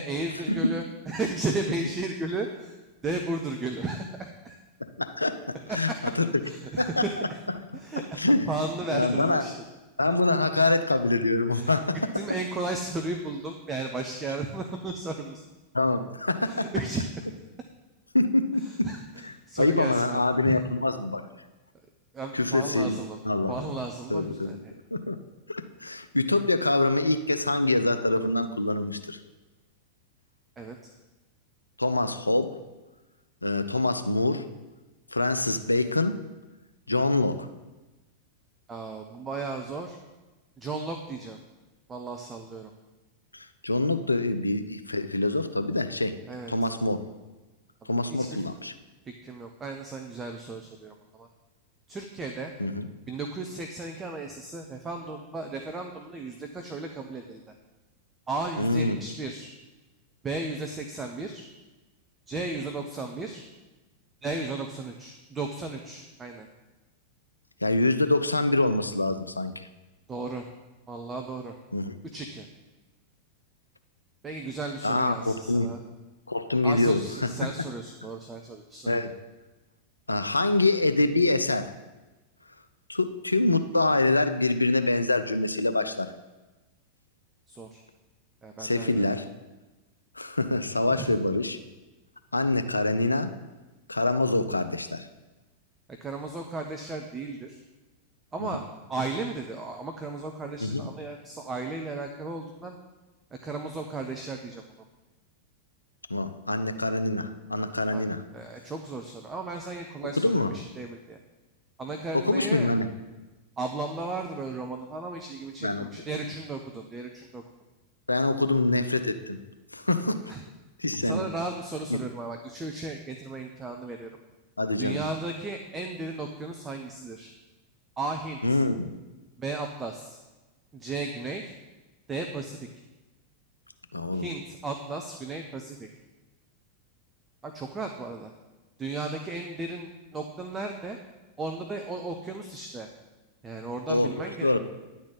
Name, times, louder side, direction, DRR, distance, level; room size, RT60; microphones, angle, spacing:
voice 1, 0.0-2.7 3.0-4.6 5.7-6.0 6.4-7.4 7.7-9.5 11.5-11.7 12.1-15.4 16.4-17.1 18.6-20.6 22.1-23.2 23.5-24.7 30.6-30.8 38.7-40.0 40.6-41.4 41.9-42.7 46.3-46.5 48.1-48.4 49.2-51.3 51.9-52.5 53.1-57.4 58.3-59.5 60.2-61.5 62.3-63.4 64.2-66.5 70.1-70.5 70.9-71.5 72.1-72.5 74.2-75.8 76.6-79.0 87.5-87.8 88.4-89.1 90.9-91.1 96.0-97.6 98.3-102.7 103.4-104.6 107.9-108.1 108.3-111.2 111.8-112.7 113.6-117.4 120.3-120.4 121.0-124.1 124.8-127.3 128.0-128.6 129.4-130.2 130.7-131.5 132.1-132.6 134.1-135.9 137.4-138.3 138.8-141.0 141.4-142.9 143.4-144.5, right 3 dB, 20° right, 4 dB, 0.8 m, -35 dB
voice 2, 4.8-6.3 6.6-7.3 8.2-8.5 8.9-9.4 10.0-12.2 15.7-16.7 18.1-18.9 19.2-21.3 22.3-23.0 23.2-23.7 24.1-24.6 24.9-25.2 25.5-29.2 31.8-32.5 33.4-34.4 35.1-36.2 36.9-37.5 43.3-46.2 46.5-47.0 47.9-48.7 52.6-52.9 58.6-59.0 67.6-69.7 71.7-71.9 74.8-75.7 76.3-77.3 78.9-79.1 80.1-81.7 82.9-86.1 88.6-89.3 90.2-91.6 92.3-93.3 93.9-95.1 98.4-98.6 100.6-100.9 106.1-108.2 110.2-110.6 112.1-112.9 115.6-116.0 118.1-119.4 119.7-120.3 120.8-121.3 121.9-122.0 124.6-125.0 128.4-128.9 133.9-134.3 143.9-144.6, left 2 dB, 80° left, 11 dB, 0.5 m, -25 dB
10.5 x 4.2 x 7.7 m, 1.1 s
figure-of-eight pair, 90°, 0 cm